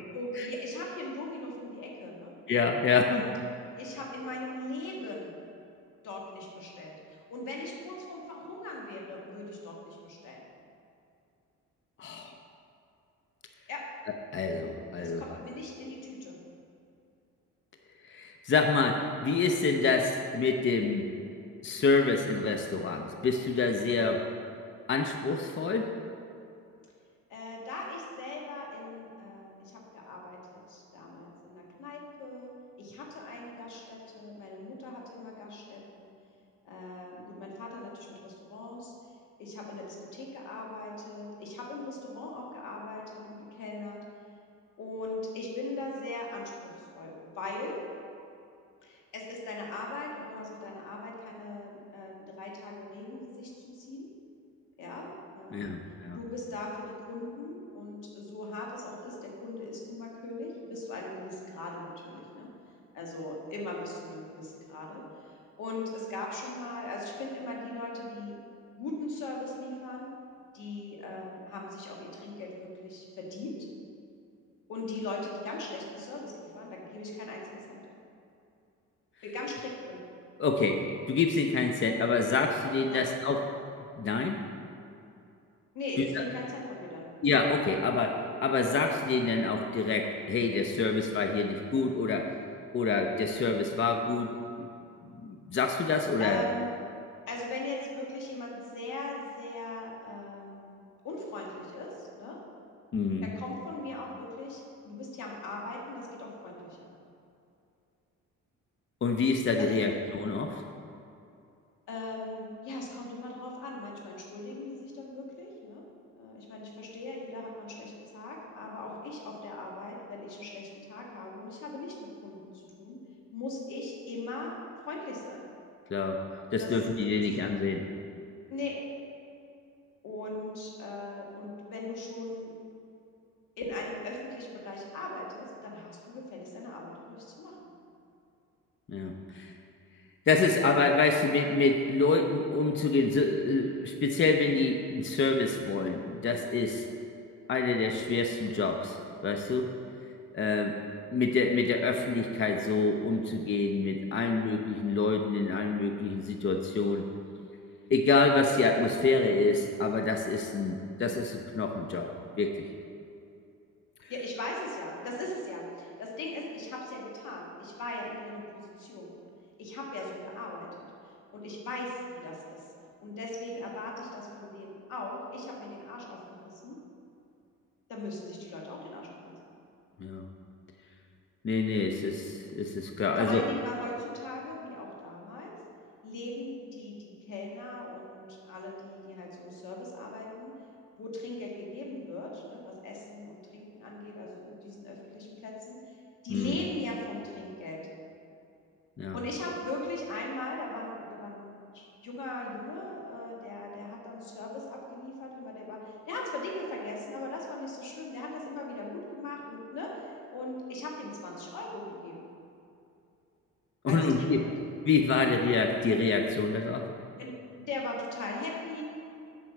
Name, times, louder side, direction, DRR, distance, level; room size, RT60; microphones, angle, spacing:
voice 1, 0.1-2.3 3.1-3.3 3.7-5.3 6.0-10.4 13.7-13.8 15.0-16.4 27.3-32.5 32.8-36.1 36.7-38.9 39.4-44.0 44.8-46.5 46.8-47.8 48.8-54.1 54.8-55.8 56.2-62.5 62.9-68.3 68.8-70.1 70.5-73.5 74.7-77.8 79.2-80.0 82.9-83.0 85.7-87.1 96.2-96.7 97.3-100.8 101.0-102.4 103.2-106.9 109.6-109.8 111.9-115.8 116.1-121.9 122.2-123.0 123.3-125.4 126.6-126.7 128.5-128.8 130.0-132.5 133.6-137.7 164.1-169.1 169.6-170.7 171.0-172.6 173.0-176.8 177.9-179.4 183.2-185.5 186.0-190.5 190.9-195.8 196.2-197.8 199.1-212.2 213.9-214.5 217.2-218.8, left 2 dB, 85° left, -1 dB, 1.9 m, -39 dB
voice 2, 2.5-3.2 12.0-12.3 14.3-15.2 18.1-21.1 21.6-24.2 24.9-25.9 55.5-56.2 80.4-83.4 84.0-84.4 86.0-86.2 87.2-92.3 92.7-94.3 94.6-94.7 95.2-96.4 102.9-103.3 109.0-110.6 125.9-126.2 126.5-127.8 138.9-139.5 140.3-146.9 147.5-149.7 150.3-150.8 151.1-157.0 157.9-162.1 162.4-162.5 164.0-164.1 180.0-180.2 181.4-183.4 196.3-196.6 199.0-199.2 213.8-214.4 214.8-216.9, left 4 dB, 40° left, 4 dB, 0.8 m, -27 dB
7.7 x 6.1 x 7.3 m, 2.6 s
cardioid pair, 90°, 30 cm